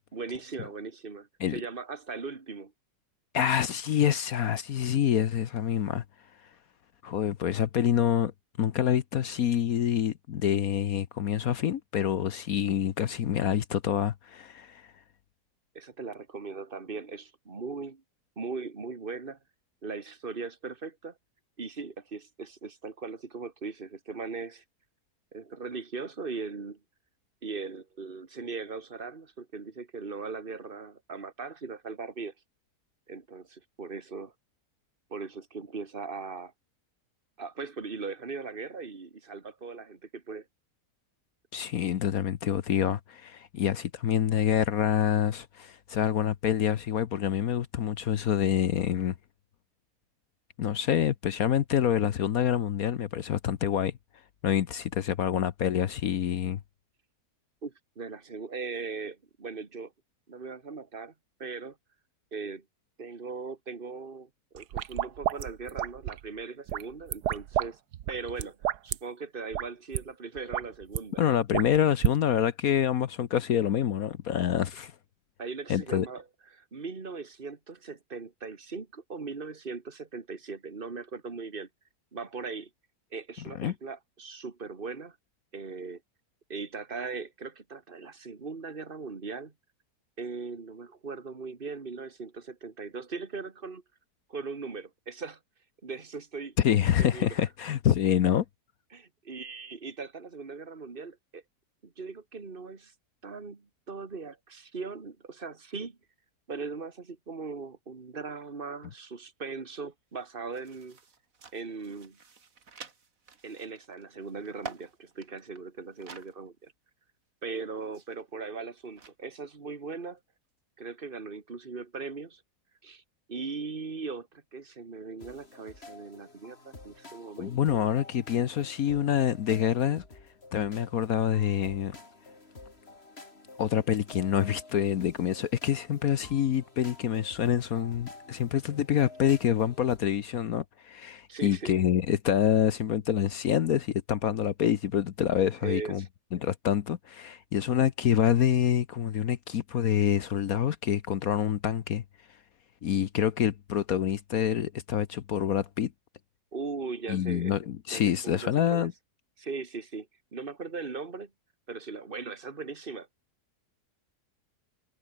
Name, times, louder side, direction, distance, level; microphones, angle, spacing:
voice 1, 0.1-2.7 15.7-18.0 18.4-19.4 19.8-21.2 21.6-24.6 25.3-26.8 27.4-32.3 33.1-34.3 35.1-36.5 37.4-40.5 41.5-41.7 57.6-59.9 60.3-61.1 61.4-61.8 62.3-62.6 63.0-67.8 68.1-68.6 68.8-71.2 75.4-76.2 76.5-81.7 82.1-82.7 83.1-85.2 85.5-86.0 86.5-89.5 90.2-93.8 94.3-95.4 95.8-96.5 97.0-97.3 98.9-101.4 101.8-102.9 103.2-106.0 106.5-111.0 111.5-112.2 113.4-116.7 117.4-120.2 120.8-122.4 122.8-123.0 123.3-127.9 141.3-141.8 145.6-146.1 156.5-157.5 157.9-158.9 159.4-160.1 160.3-161.3 161.7-163.1, right 4 dB, 35° right, 2.3 m, -39 dB
voice 2, 3.3-6.0 7.0-8.3 8.6-14.9 41.5-49.1 50.6-53.9 54.4-56.6 71.2-74.9 75.7-76.1 83.6-83.7 96.6-98.4 127.4-130.0 130.5-132.0 133.6-146.0 146.3-152.0 152.8-155.9 157.1-158.9, left 10 dB, 70° left, 1.3 m, -26 dB
sound 1, 64.6-66.3 66.7-67.7 67.9-69.0 69.5-69.6 69.9-70.0 70.4-71.0 71.5-72.2, right 12 dB, 85° right, 1.4 m, -30 dB
sound 2, 109.5-109.6 109.8-116.4 116.7-116.8 117.6-119.1, right 5 dB, 60° right, 2.4 m, -49 dB
sound 3, 125.2-140.0, left 2 dB, 40° left, 3.7 m, -50 dB
omnidirectional pair, 1.7 m